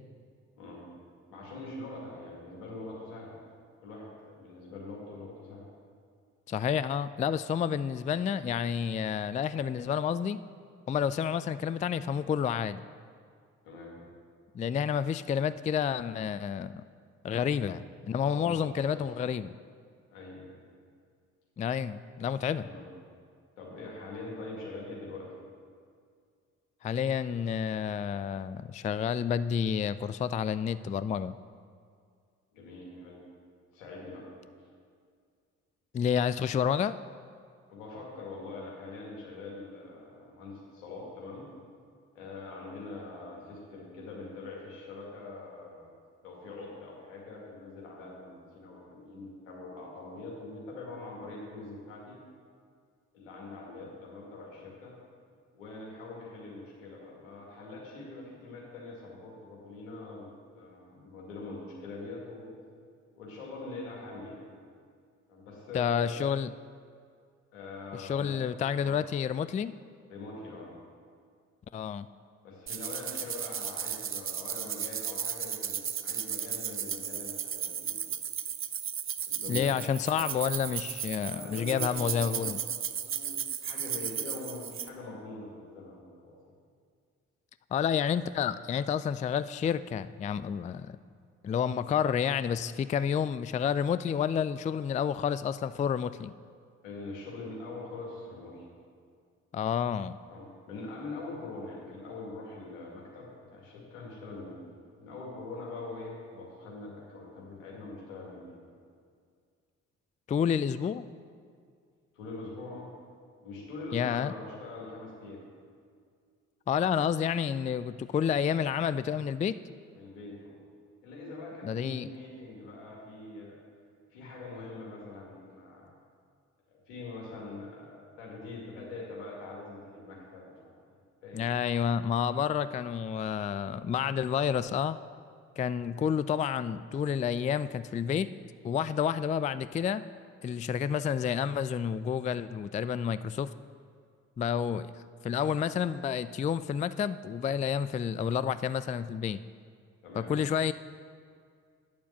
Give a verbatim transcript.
امم عشان مش لغة، يعني بالنسبة له لغته سهلة. كل واحد بالنسبة له لغته لغته سهلة. صحيح اه. لا بس هما بالنسبه لنا يعني آه، لا احنا بالنسبه لهم قصدي، هما لو سمعوا مثلا الكلام بتاعنا يفهموه كله عادي. تمام. لان احنا ما فيش كلمات كده آه، غريبه، انما هم معظم كلماتهم غريبه. أيوه. ايوه لا متعبه. امم طب إيه حاليا؟ طيب شغال إيه دلوقتي؟ حاليا آه، شغال بدي كورسات على النت برمجه. جميل، حلو. ساعدني بقى. ليه عايز تخش برمجه؟ بفكر والله. أنا حاليا شغال آه، مهندس اتصالات. تمام. آه، عندنا سيستم كده بنتابع فيه الشبكة. آه، لو في عطل أو حاجة بننزل عليها المهندسين أو الفنيين يتابعوا الأعطال ديت، وبنتابع معاهم عن طريق التولز بتاعتي اللي عندي على اللاب. تمام، تبع الشركة. ونحاول نحل المشكلة بقى. ما اتحلتش بيبقى في تيمات تانية سبورت برضو لينا، آه، بنودي لهم المشكلة ديت و... وإن شاء الله بنلاقي لها حل يعني. بس ده آه، الشغل، الشغل بتاعك ده دلوقتي ريموتلي؟ ريموتلي اه. اه. بس في الآونة الأخيرة بقى عايز لو أنا مجال أو حاجة يبقى عايز مجال جنب المجال اللي أنا شغال فيه يعني. ليه الدنيا عشان صعب ولا مش آه، مش جايب همه زي ما بيقولوا؟ حاجة زي كده، ومفيش حاجة مضمونة بالنسبة لنا أوي خلاص يعني. اه لا يعني انت، يعني انت اصلا شغال في شركة يعني آه، اللي هو مقر يعني، بس في كام يوم شغال ريموتلي، ولا الشغل من الاول خالص اصلا فور ريموتلي؟ الشغل من الأول خالص ريموتلي. اه. اه، من من اول كورونا يعني. كان الاول بنروح المكتب بتاع الشركه نشتغل ريموتلي. من اول كورونا بقى وايه، بص خدنا الاكونتات بتاعتنا ونشتغل من البيت. طول الاسبوع؟ طول الاسبوع اه. مش طول الاسبوع، انا يا بشتغل خمس ايام اه لا انا قصدي يعني ان كنت كل ايام العمل بتبقى من البيت. من البيت اه. الا اذا بقى كان ده دي. في ميتنج بقى، في في حاجه مهمه مثلا، في مثلا تغذيه داتا بقى، تعالى لازم تيجي المكتب مش عارف ايه، فاهم انت. ايوه ما بره كانوا آه، بعد الفيروس اه كان كله طبعا طول الايام كانت في البيت، وواحده واحده بقى بعد كده الشركات مثلا زي امازون وجوجل وتقريبا مايكروسوفت بقوا في الاول مثلا بقت يوم في المكتب وباقي الايام في ال- او الاربع ايام مثلا في البيت. تمام. فكل شويه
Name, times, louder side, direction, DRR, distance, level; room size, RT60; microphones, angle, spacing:
voice 1, 0.5-0.9 1.3-3.4 3.8-5.6 13.6-14.0 17.6-17.7 18.1-19.1 20.1-20.6 22.6-22.8 23.6-25.3 32.5-33.2 33.7-34.3 37.7-41.4 42.1-45.9 46.2-52.2 53.1-54.9 55.5-60.3 60.5-62.5 63.2-64.4 65.3-66.3 67.5-68.4 68.8-69.0 70.1-70.7 72.4-78.0 79.3-80.5 81.3-82.5 82.9-86.4 96.8-98.6 100.3-104.6 105.0-108.6 112.1-112.9 113.4-115.4 119.9-120.6 121.0-123.6 124.1-125.9 126.7-131.5 150.0-150.3, left 3 dB, 85° left, -3 dB, 2.3 m, -43 dB
voice 2, 6.5-10.4 10.9-12.8 14.5-16.8 17.2-19.5 21.6-22.7 26.8-31.4 35.9-37.0 65.7-66.5 68.0-69.7 71.7-72.1 79.5-82.6 87.7-91.0 91.4-96.3 99.5-100.2 110.3-111.0 113.9-114.3 116.7-119.6 121.6-122.1 131.3-135.0 135.6-138.3 138.6-140.1 140.4-143.5 144.4-144.9 145.2-149.4 150.2-150.7, left 8 dB, 20° left, 15 dB, 0.3 m, -29 dB
sound 1, 72.7-84.9, right 8 dB, 35° right, 0.6 m, -35 dB
9.4 x 7.1 x 7.3 m, 2.1 s
hypercardioid pair, 40°, 38 cm